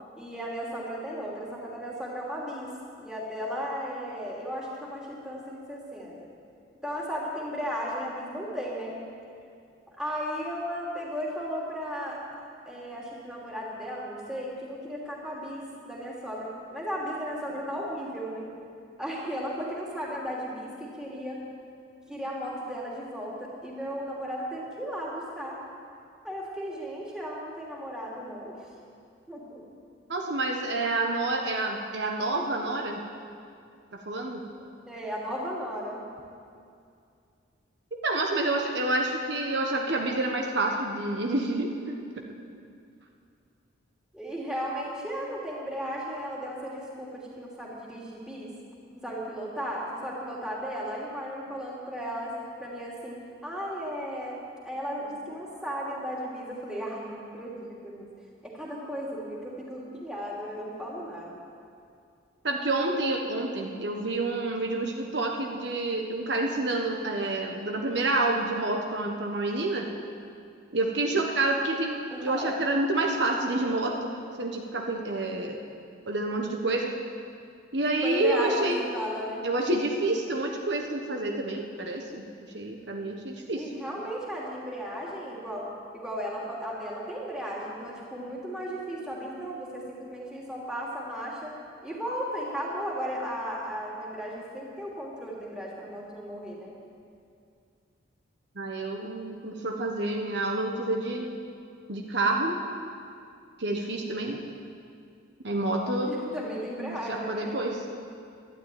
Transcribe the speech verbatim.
E a minha sogra tem outra, só que a da minha sogra é uma bis. E a dela é, eu acho que é uma Titan cento e sessenta. Então ela sabe que embreagem a bis não tem, né? Aí ela pegou e falou pra, é, acho que o namorado dela, não sei, que não queria ficar com a bis da minha sogra. Mas a bis da minha sogra tá horrível, né? Aí ela falou que não sabe andar de bis, que queria, queria a moto dela de volta. E meu namorado teve que ir lá buscar. Aí eu fiquei, gente, ela não tem namorado, não. Nossa, mas é a, no, é a, é a nova Nora? Tá falando? É, a nova Nora. Então, nossa, mas eu, eu acho que eu achava que a bis era mais fácil de dirigir. E realmente é, não tem embreagem, ela deu essa desculpa de que não sabe dirigir bis, não sabe pilotar, não sabe pilotar dela. Aí vai falando pra ela, pra mim assim, ai, é. Aí ela disse que não sabe andar de bis. Eu falei, ai, meu Deus, é cada coisa que eu fico pilhada, eu não falo nada. Sabe que ontem, ontem eu vi um vídeo no TikTok de um cara ensinando, é, dando a primeira aula de moto pra uma, pra uma menina. E eu fiquei chocada porque tem, eu achava que era muito mais fácil dirigir moto, você não tinha que ficar é, olhando um monte de coisa. E aí eu achei, eu achei difícil, tem um monte de coisa que tem que fazer também, parece. Achei, pra mim achei difícil. E realmente a de embreagem, igual, igual ela, a dela tem embreagem, então é tipo muito mais difícil. A minha não, você simplesmente só passa a marcha e volta e acabou. Agora a, a embreagem, você tem que ter o controle da embreagem pra moto não morrer, né? Ah, eu, quando for fazer minha aula, eu vou fazer de, de carro, que é difícil também. Aí moto, também tem embreagem. Já vou depois.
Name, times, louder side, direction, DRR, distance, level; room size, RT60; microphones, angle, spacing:
voice 1, 0.2-2.7 3.0-6.3 6.8-9.0 9.9-12.2 12.7-18.5 19.0-21.4 22.1-25.6 26.2-28.6 29.3-29.6 34.9-36.1 44.1-48.5 48.9-52.3 52.6-54.4 54.6-58.1 58.4-61.3 72.1-72.6 78.0-79.5 83.5-85.7 85.9-91.5 91.8-96.7 106.0-107.6, equal, 5° right, -5 dB, 2.8 m, -35 dB
voice 2, 30.1-33.0 33.9-34.4 38.0-42.0 42.4-42.5 62.4-69.9 70.7-74.0 74.4-75.6 76.1-76.9 77.7-78.8 79.4-82.3 82.5-83.6 98.5-101.3 101.9-102.6 103.6-104.4 105.4-106.2 106.8-107.8, right 2 dB, 65° right, 1 dB, 1.3 m, -28 dB
12.0 x 12.0 x 9.1 m, 2.4 s
head